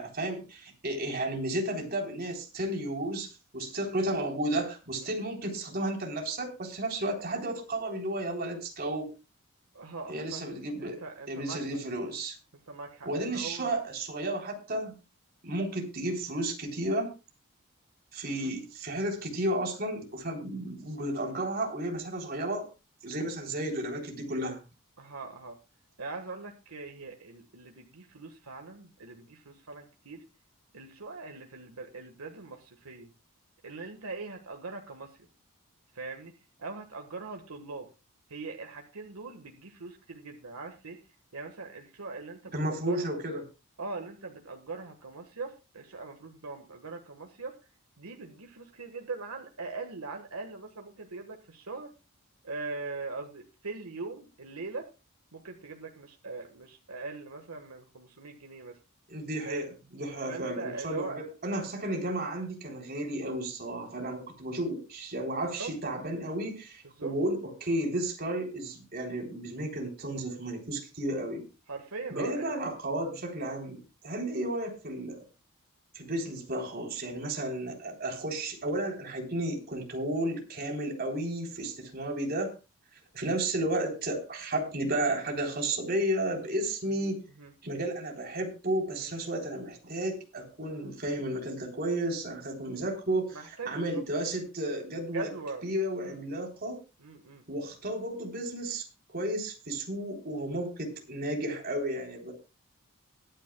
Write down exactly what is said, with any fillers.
فاهم؟ يعني ميزتها في الدهب ان هي ستيل يوز وستيل قيمتها موجوده وستيل ممكن تستخدمها انت لنفسك، بس في نفس الوقت لحد ما تقرب اللي هو يلا ليتس جو. اه هي لسه فاهم. بتجيب، انت هي انت لسه معاك بتجيب حق. فلوس. انت معاك حق وبعدين ان هو. الشقق الصغيره حتى ممكن تجيب فلوس كتيره مم. في في حتت كتيره اصلا، وفاهم بتأجرها وهي مساحتها صغيره زي مثلا زايد والاماكن دي كلها. ها ها. يعني عايز اقول لك هي ال- اللي بتجيب فلوس فعلا، اللي بتجيب فلوس فعلا كتير، الشقق اللي في الب- البلاد المصيفية، اللي انت ايه هتأجرها كمصيف، فاهمني، او هتأجرها لطلاب. هي الحاجتين دول بتجيب فلوس كتير جدا، عارف ليه؟ يعني مثلا الشقق اللي انت كان مفروشه بتأجرها، وكده. اه اللي انت بتأجرها كمصيف، الشقة مفروض طبعا بتأجرها كمصيف، دي بتجيب فلوس كتير جدا. على الأقل على الأقل مثلا ممكن تجيب لك في الشهر، آه، قصدي في اليوم الليلة، ممكن تجيب لك مش آه مش أقل مثلا من خمسمية جنيه مثلا. دي فاهم؟ حقيقة دي حقيقة فأنت فعلا، اللي وخصوصا هو، حاجات. أنا في سكن الجامعة عندي كان غالي أوي الصراحة، فأنا كنت بشوف ش- وعفش بالظبط تعبان أوي بالظبط. وبقول أوكي this guy is يعني is making tons of money، فلوس كتير أوي. حرفيا اه بعيدا بقى عن انت. العقارات بشكل عام، هل إيه رأيك في ال في البيزنس بقى خالص؟ يعني مثلا أخش أولا أنا هيديني كنترول كامل أوي في استثماري ده، في نفس الوقت هبني بقى حاجة خاصة بيا مهم، باسمي مهم، في مجال أنا بحبه، بس في مهم. نفس الوقت أنا محتاج أكون فاهم المجال ده كويس، أنا محتاج أكون مذاكره، محتاج عامل بالظبط دراسة جدوى جدول. كبيرة مم، وعملاقة، مم، مم. واختار برضه بيزنس كويس في سوق وماركت ناجح قوي يعني بقى.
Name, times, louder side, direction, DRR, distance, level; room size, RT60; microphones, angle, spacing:
voice 1, 0.0-9.1 10.1-11.0 11.3-12.4 13.1-14.9 15.4-17.1 18.1-22.7 23.0-24.6 42.5-43.4 59.1-71.4 72.1-73.8 74.0-75.2 75.9-82.6 83.1-87.2 87.6-93.4 93.7-95.3 95.6-96.8 97.5-98.9 99.1-102.3, right 1 dB, 45° right, 2 dB, 3.6 m, -33 dB
voice 2, 9.7-10.5 10.8-11.6 12.7-13.8 18.2-18.5 25.0-25.6 26.0-30.2 30.7-33.1 33.6-35.1 35.9-36.3 36.6-37.9 38.3-41.0 41.3-43.2 43.8-47.5 48.0-51.9 52.4-54.9 55.3-58.8 59.4-59.7 60.3-61.2 65.3-65.7 67.0-67.1 71.7-72.5 86.8-87.5 89.0-89.1 93.3-94.0 95.1-95.7 96.0-96.2 97.0-97.4, right 3 dB, 85° right, 3 dB, 1.5 m, -41 dB
22.5 x 9.4 x 2.3 m, 0.29 s
head